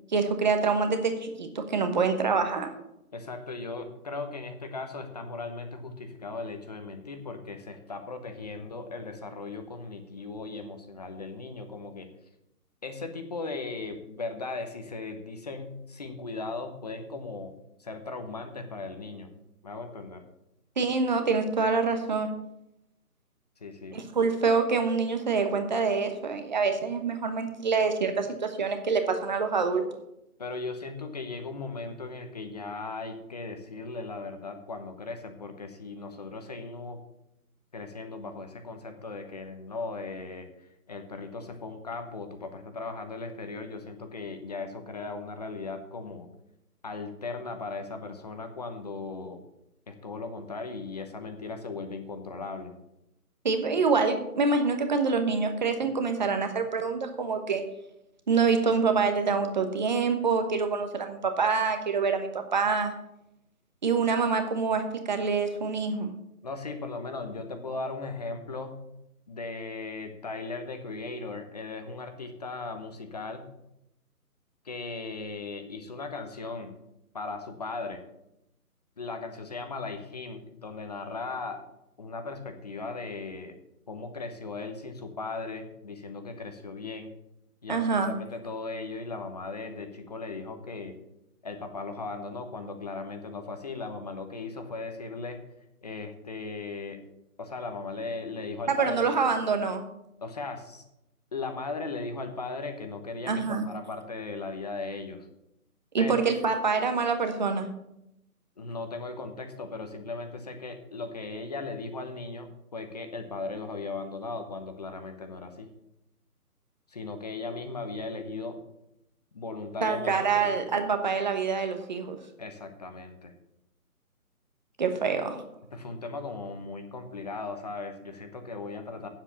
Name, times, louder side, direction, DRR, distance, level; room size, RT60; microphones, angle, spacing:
voice 1, 0.1-2.7 20.8-22.3 23.9-29.8 53.4-57.6 58.3-62.9 63.8-66.1 87.7-88.1 98.7-99.8 103.3-103.6 105.9-107.7 119.8-122.2 124.8-125.4, right 5 dB, 30° right, 7 dB, 1.1 m, -26 dB
voice 2, 3.1-12.1 12.8-17.5 17.8-19.3 19.6-20.2 23.6-24.0 30.4-37.0 37.7-46.3 46.8-49.4 49.9-52.7 66.4-68.8 69.3-73.5 74.6-76.8 77.1-78.0 79.0-81.6 82.0-83.5 83.9-87.1 87.6-90.9 91.4-95.4 95.8-97.0 97.4-99.1 100.2-100.8 101.3-105.3 106.0-106.2 108.6-115.7 116.9-118.6 119.3-120.5 122.4-123.3 125.0-125.1 125.7-129.1, left 3 dB, 25° left, 7 dB, 0.9 m, -37 dB
8.9 x 7.5 x 6.9 m, 0.84 s
figure-of-eight pair, 160°, 46 cm